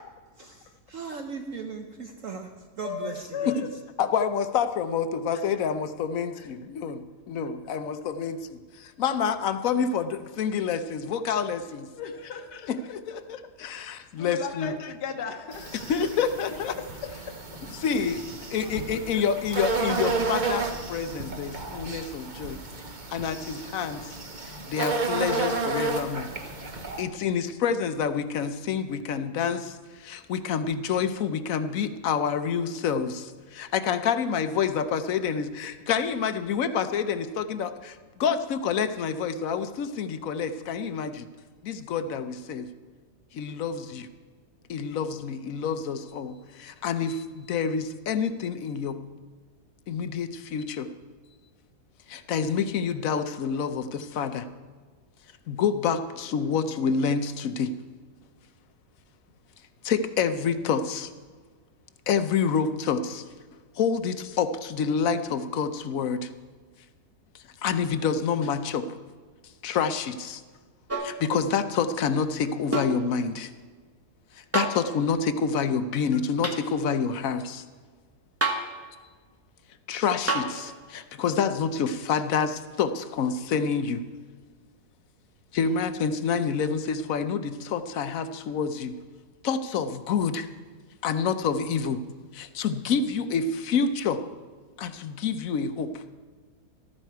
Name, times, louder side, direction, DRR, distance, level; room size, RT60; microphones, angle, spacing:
voice 1, 0.4-2.5 2.8-3.7, right 5 dB, 60° right, 4 dB, 1.1 m, -38 dB
voice 2, 2.8-3.7 6.3-6.5 6.8-6.9 7.4-7.5 11.9-12.7 14.2-15.9 16.8-17.1 18.6-19.2, left 7 dB, 85° left, 4 dB, 1.4 m, -36 dB
voice 3, 4.0-11.9 12.5-14.9 15.7-16.8 17.6-18.2 18.5-22.6 23.1-24.2 24.4-26.3 27.0-41.3 41.6-42.7 43.3-44.1 44.7-49.0 49.9-50.9 52.1-54.5 55.5-57.7 59.8-61.1 62.1-63.2 63.8-66.3 67.6-68.9 69.6-70.4 71.0-73.5 74.3-77.6 79.9-84.0 85.5-88.9 89.4-90.5 91.0-92.0 92.3-94.2 94.8-96.0, left 6 dB, 65° left, 10 dB, 1.0 m, -28 dB
sound 1, 15.5-27.0, right 3 dB, 30° right, 1.1 m, -32 dB
sound 2, 70.9-71.2 72.7-73.0 74.5-74.9 76.4-76.6 78.4-78.8 80.3-80.6 82.3-82.4, right 2 dB, 10° right, 0.9 m, -28 dB
14.0 x 13.0 x 4.6 m, 1.5 s
omnidirectional pair, 1.7 m